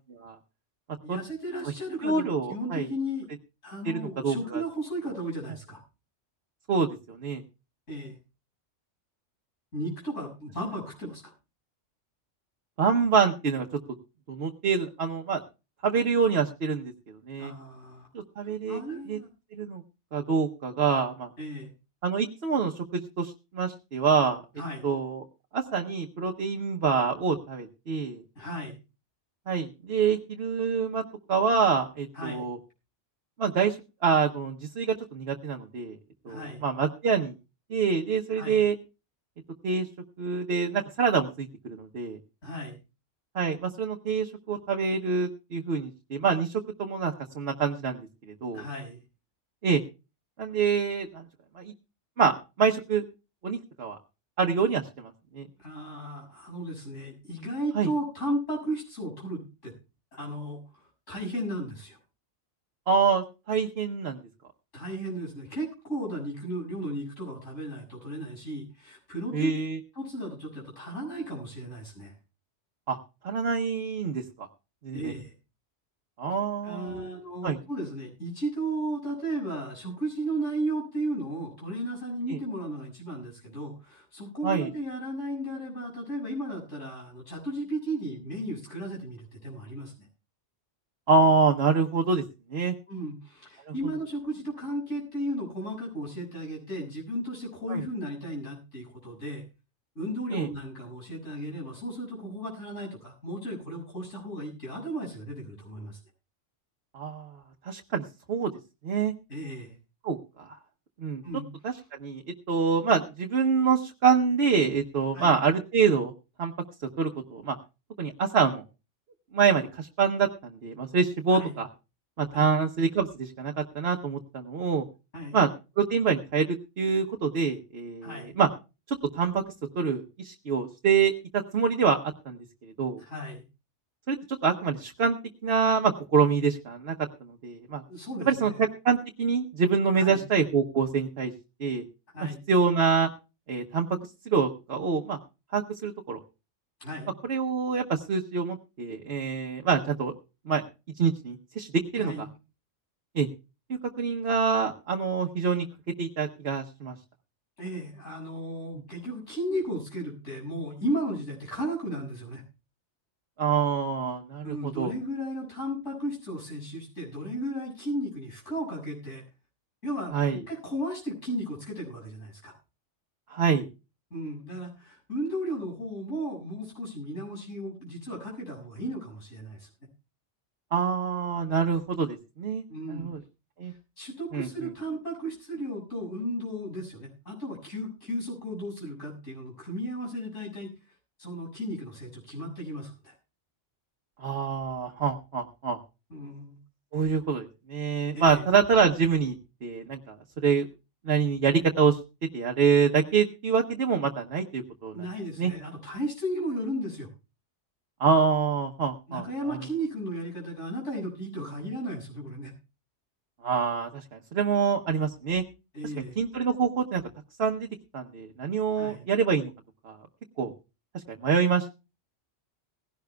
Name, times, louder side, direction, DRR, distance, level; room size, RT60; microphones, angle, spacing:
voice 1, 1.0-3.3 3.6-5.8 7.9-8.2 9.7-11.3 17.4-18.1 18.7-19.3 21.4-21.7 24.6-24.9 28.4-28.8 32.1-32.4 36.2-36.6 38.4-38.6 42.4-42.8 48.5-49.0 55.6-59.7 60.1-62.0 64.7-69.5 69.9-72.1 74.9-75.3 76.6-90.1 92.9-99.4 100.0-106.0 109.3-109.8 111.2-111.5 115.1-115.4 121.3-121.5 122.3-122.5 125.1-125.4 128.0-128.3 133.0-133.4 137.9-138.6 139.9-140.2 142.1-142.4 146.8-147.1 152.0-152.3 157.6-162.4 164.4-169.2 169.8-172.6 174.1-179.7 182.7-183.1 184.0-190.7 191.2-193.1 196.1-196.6 198.1-198.5 204.9-207.1 209.1-212.5 215.7-216.2 218.8-219.0, right 1 dB, 85° left, -1 dB, 7.4 m, -35 dB
voice 2, 2.0-2.9 3.9-4.6 6.7-7.4 12.8-13.7 14.3-15.4 15.8-16.9 17.3-17.5 18.1-18.8 19.1-19.2 19.5-19.8 20.1-21.3 22.0-24.4 24.8-25.3 25.5-28.2 29.5-31.0 31.3-32.6 33.4-33.8 34.0-36.0 36.2-37.3 37.7-38.7 39.6-39.9 40.2-42.2 43.3-46.5 46.8-48.1 48.4-48.6 49.6-49.8 50.4-51.2 51.6-51.7 52.2-52.3 52.6-53.0 53.4-54.0 54.4-55.5 57.7-57.9 62.9-64.2 69.3-69.8 72.9-73.0 73.2-74.5 74.8-75.1 76.2-77.2 77.4-77.6 84.4-84.7 91.1-92.2 92.5-92.7 97.7-97.8 100.3-100.5 106.9-107.3 107.7-108.5 108.8-109.1 110.0-110.2 111.0-111.2 111.6-111.7 112.0-112.2 112.5-116.1 116.4-116.5 117.0-117.6 118.0-118.6 119.3-121.7 122.2-124.8 125.3-125.5 125.8-128.5 128.9-129.4 129.8-132.0 132.2-133.0 134.1-135.2 135.4-136.9 137.2-137.8 138.2-141.3 141.6-141.8 142.2-143.1 143.5-143.9 144.3-145.2 145.5-146.2 147.2-150.1 150.5-150.6 151.0-151.7 151.9-152.3 153.1-153.3 154.0-155.6 156.0-157.0 163.4-164.9 170.1-170.4 173.3-173.7 180.7-182.6 182.9-183.2 183.6-183.7 184.3-184.7 194.2-195.8 196.9-199.3 199.6-200.7 201.0-202.0 202.3-204.9 205.4-205.5 208.0-209.6 213.4-215.4 216.2-217.0 217.4-217.7 217.9-219.5 219.8-220.0 220.4-220.5 221.1-221.7, right 6 dB, 60° right, 1 dB, 1.2 m, -26 dB
19.0 x 16.5 x 2.3 m, 0.30 s
omnidirectional pair, 1.2 m